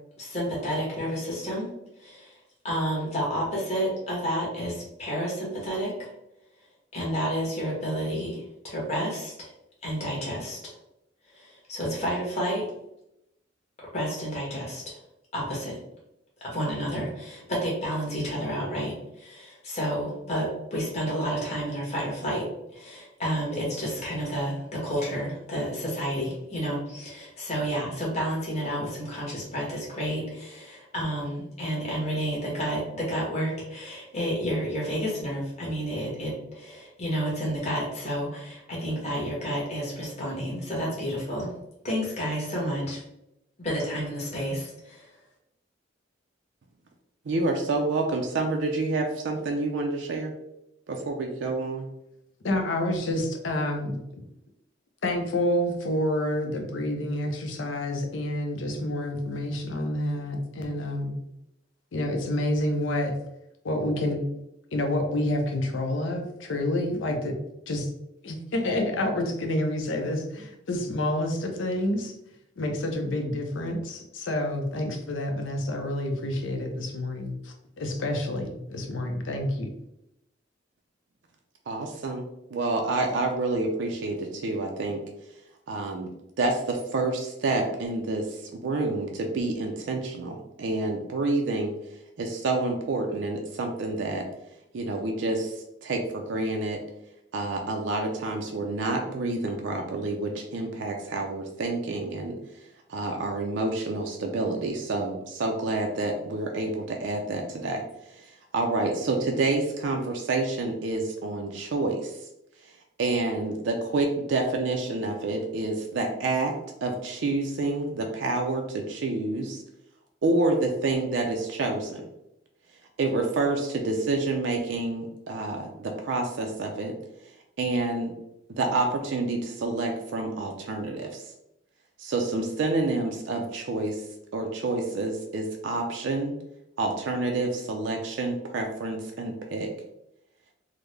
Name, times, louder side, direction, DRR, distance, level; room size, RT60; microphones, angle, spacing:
voice 1, 0.2-1.7 2.0-2.4 2.6-6.1 6.9-9.5 9.8-10.7 11.3-12.6 13.9-15.0 15.3-15.8 16.4-22.4 22.7-41.5 41.8-43.0 43.6-45.1, equal, 35° left, -5 dB, 1.2 m, -30 dB
voice 2, 47.3-50.3 50.9-51.9 81.7-82.2 82.5-85.0 85.7-86.1 86.4-91.7 92.2-94.3 94.7-96.8 97.3-102.4 102.9-107.8 108.1-112.2 112.6-112.7 113.0-116.5 116.8-119.6 120.2-122.1 123.0-126.9 127.6-128.1 128.6-131.2 132.0-134.0 134.3-136.4 136.8-139.7, right 2 dB, 70° right, 2 dB, 0.4 m, -28 dB
voice 3, 52.4-54.0 55.0-61.2 61.9-63.1 63.6-64.3 64.7-67.3 67.7-67.9 68.2-72.1 72.6-79.7, left 1 dB, 85° left, 4 dB, 0.6 m, -28 dB
3.6 x 2.1 x 3.2 m, 0.84 s
head